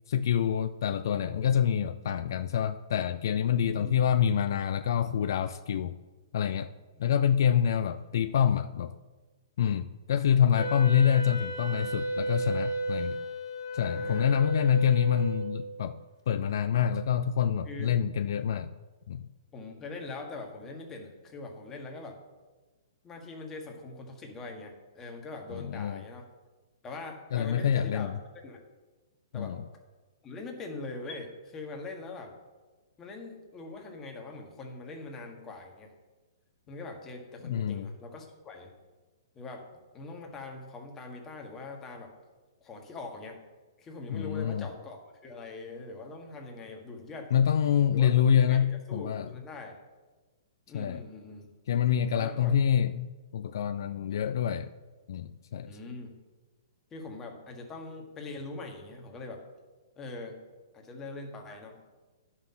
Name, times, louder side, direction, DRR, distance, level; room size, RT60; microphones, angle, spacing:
voice 1, 0.1-5.9 6.3-6.7 7.0-8.9 9.6-13.3 13.7-16.0 16.3-18.7 19.1-19.2 25.5-26.0 27.3-28.1 29.3-29.6 37.4-37.9 44.1-44.6 47.3-49.3 50.7-51.0 51.7-54.7 55.1-55.7, left 8 dB, 60° left, 11 dB, 0.4 m, -26 dB
voice 2, 7.4-7.8 13.9-14.4 17.6-17.9 19.5-22.2 23.0-26.3 26.8-28.1 28.4-28.6 29.3-29.5 30.2-32.3 33.0-35.9 36.7-38.7 39.3-39.6 39.9-42.1 42.6-43.4 43.8-47.3 47.9-49.7 50.7-51.5 52.1-52.6 54.1-54.3 55.6-56.2 56.9-59.4 60.0-60.4 60.7-61.8, left 3 dB, 15° left, 1 dB, 1.6 m, -42 dB
Wind instrument woodwind instrument, 10.6-15.7, right 2 dB, 90° left, 1.6 m, -34 dB
10.5 x 5.8 x 5.9 m, 1.2 s
hypercardioid pair, 150°, 2 cm